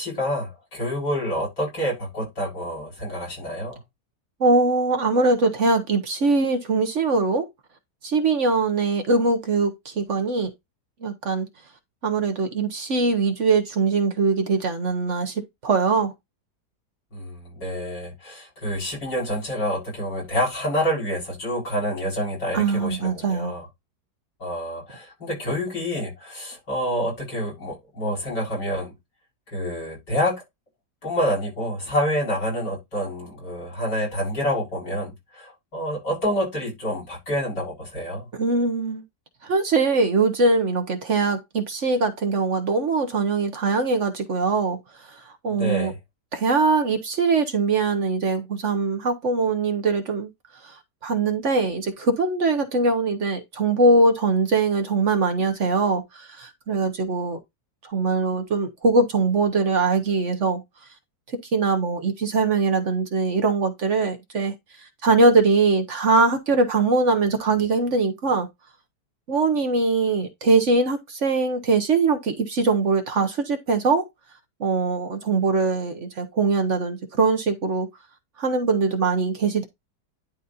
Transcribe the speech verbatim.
씨가 교육을 어떻게 바꿨다고 생각하시나요? 어 아무래도 대학 입시 중심으로 십이 년의 의무 교육 기간이 약간 아무래도 입시 위주의 중심 교육이 되지 않았나 싶어요. 음 네. 그 십이 년 전체가 어떻게 보면 '대학 하나를 위해서 쭉 가는 여정이다.' 이렇게 아 맞아요. 보시는군요. 어 근데 교육이 어 어떻게 뭐 뭐 생각하면 그 대학뿐만 아니고 사회에 나가는 어떤 그 하나의 단계라고 보면 어 어떤 것들이 좀 바뀌어야 된다고 보세요? 음 사실 요즘 이렇게 대학 입시 같은 경우가 너무 전형이 다양해 가지고요. 어 네. 대학 입시를 준비하는 이제 고삼 학부모님들을 좀 봤는데 이제 그분들 같은 경우는 이제 정보 전쟁을 정말 많이 하세요. 그래 가지고 정말로 좀 고급 정보들을 알기 위해서 특히나 뭐 입시 설명회라든지 이런 것들을 이제 자녀들이 다 학교를 방문하면서 가기가 힘드니까 부모님이 대신 학생 대신 이렇게 입시 정보를 다 수집해서 어 정보를 이제 공유한다든지 그런 식으로 하는 분들도 많이 계시더라고요.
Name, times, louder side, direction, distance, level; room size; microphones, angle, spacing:
voice 1, 0.0-3.8 17.1-23.7 24.4-28.9 29.5-30.3 31.0-38.3 45.5-46.0, equal, 80° left, 5.4 m, -27 dB
voice 2, 4.4-7.5 8.0-10.5 11.0-11.5 12.0-16.1 22.5-23.5 38.3-39.0 39.4-44.8 45.4-45.9 46.3-50.3 51.0-57.4 57.8-60.6 61.5-64.5 65.0-68.5 69.3-74.0 74.6-77.9 78.4-79.7, right 3 dB, 50° right, 1.2 m, -22 dB
11.0 x 4.1 x 2.5 m
omnidirectional pair, 1.8 m